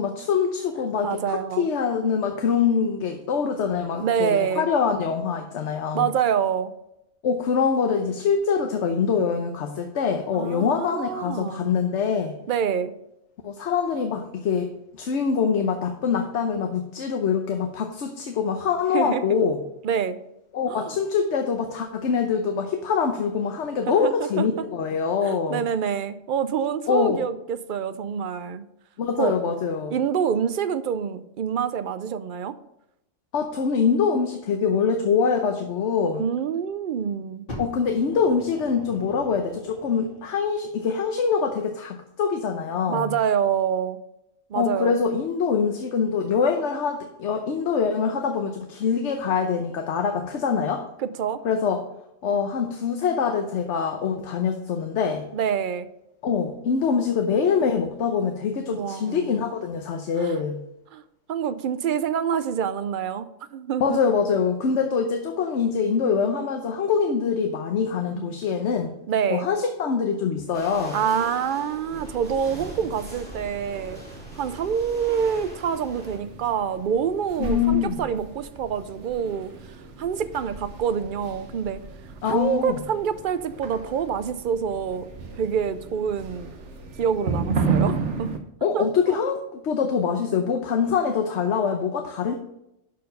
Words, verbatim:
막 춤추고 막 맞아요. 파티하는 막 그런 게 떠오르잖아요. 막 네. 화려한 영화 있잖아요. 맞아요. 어, 그런 거를 이제 실제로 제가 인도 여행을 갔을 때 어, 영화관에 가서 봤는데 네. 어, 사람들이 막 이게 주인공이 막 나쁜 악당을 막 무찌르고 이렇게 막 박수치고 막 환호하고 네. 어, 막 춤출 때도 막 자기네들도 막 휘파람 불고 막 하는 게 너무 재밌는 거예요. 네네네. 어, 좋은 추억이었겠어요, 어. 정말. 맞아요, 어, 맞아요. 인도 음식은 좀 입맛에 맞으셨나요? 아, 저는 인도 음식 되게 원래 좋아해가지고. 음. 어, 근데 인도 음식은 좀 뭐라고 해야 되죠? 조금 한식, 이게 향신료가 되게 자극적이잖아요. 맞아요. 맞아요. 어, 그래서 인도 음식은 또 여행을 하, 여, 인도 여행을 하다 보면 좀 길게 가야 되니까 나라가 크잖아요. 그쵸? 그래서 어, 한 두세 달을 제가 어, 다녔었는데 네. 어, 인도 음식을 매일매일 먹다 보면 되게 좀 와. 질리긴 하거든요, 사실. 한국 김치 생각나시지 않았나요? 맞아요, 맞아요. 근데 또 이제 조금 이제 인도 여행하면서 한국인들이 많이 가는 도시에는 네. 어, 한식당들이 좀 있어요. 아, 저도 홍콩 갔을 때 한 삼 일 차 정도 되니까 너무 음. 삼겹살이 먹고 싶어가지고 한식당을 갔거든요. 근데 아. 한국 삼겹살집보다 더 맛있어서 되게 좋은 기억으로 남았어요. 어, 어떻게 한국보다 더 맛있어요? 뭐 반찬이 더 잘 나와요? 뭐가 다른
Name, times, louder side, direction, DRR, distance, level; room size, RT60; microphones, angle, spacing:
voice 1, 0.0-6.1 7.2-12.4 13.4-19.6 20.5-25.7 26.9-27.2 29.0-29.9 33.3-36.2 37.6-43.1 44.5-50.8 51.4-51.8 52.2-55.3 56.2-60.6 63.8-68.9 69.3-71.0 77.4-78.0 82.2-82.8 88.6-92.3, left 6 dB, 70° left, 5 dB, 1.1 m, -24 dB
voice 2, 1.0-1.7 4.0-4.7 5.9-6.7 10.3-11.7 12.5-12.9 18.9-19.2 19.8-20.2 20.7-20.9 23.8-24.5 25.2-28.6 29.2-29.3 29.9-32.5 36.1-37.4 42.9-44.0 44.5-45.0 51.0-51.4 55.3-55.9 58.7-59.5 60.2-60.4 60.9-61.0 61.3-64.0 68.1-68.3 69.1-69.5 70.9-74.0 74.4-79.5 80.0-81.8 82.2-85.1 85.4-86.5 87.0-88.3 88.7-89.2, right 7 dB, 55° right, 13 dB, 0.6 m, -26 dB
Fire, 37.5-40.3 41.1-41.2, left 1 dB, 45° left, 2.5 m, -41 dB
sound 1, 70.5-76.2, equal, 10° left, 2.3 m, -42 dB
sound 2, 71.9-88.4, right 4 dB, 70° right, 1.4 m, -34 dB
11.5 x 4.6 x 5.3 m, 0.83 s
omnidirectional pair, 1.2 m